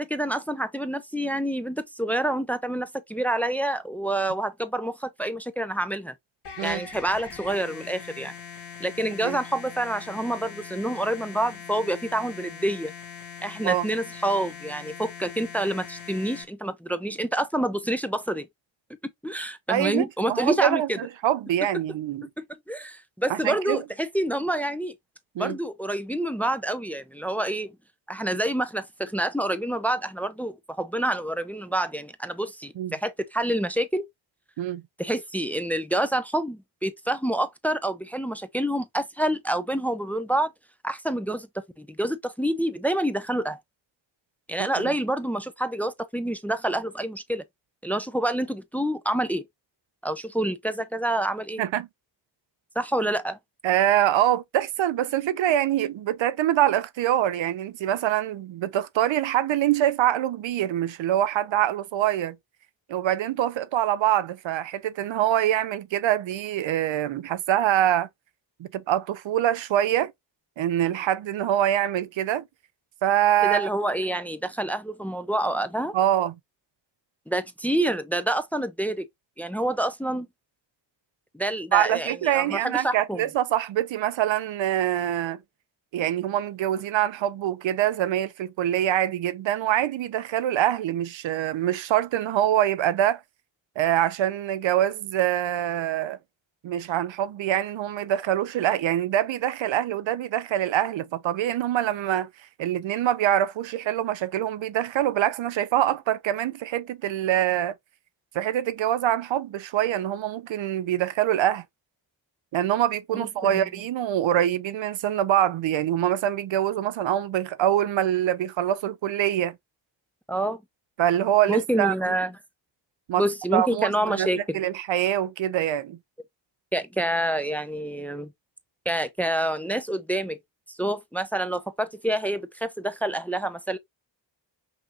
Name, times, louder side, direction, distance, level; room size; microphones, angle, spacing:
voice 1, 0.0-6.1 6.6-8.3 8.8-12.9 13.4-18.5 19.2-21.0 22.4-24.9 25.4-27.7 28.1-34.1 35.0-40.5 40.8-41.5 41.8-43.6 44.5-47.4 47.8-49.4 50.0-51.6 52.8-53.4 73.4-75.9 77.3-79.1 79.4-80.3 81.3-83.2 113.1-113.7 120.3-120.6 121.5-122.3 123.2-124.6 126.7-128.3 128.9-130.4 130.7-133.8, right 1 dB, 5° left, 0.4 m, -27 dB
sound 1, 6.4-16.4, left 7 dB, 65° left, 1.3 m, -42 dB
voice 2, 19.7-22.3 23.3-23.8 25.4-25.6 32.8-32.9 34.6-34.8 51.6-51.9 53.6-62.4 62.9-68.1 68.6-70.1 70.6-72.5 73.0-73.7 75.9-76.3 81.7-85.4 85.9-93.2 93.8-96.2 96.6-102.3 102.6-107.7 108.3-111.6 112.5-119.5 121.0-122.1 123.1-123.2 123.5-126.0, right 12 dB, 85° right, 0.6 m, -24 dB
5.6 x 2.8 x 2.4 m
wide cardioid pair, 105°, 44 cm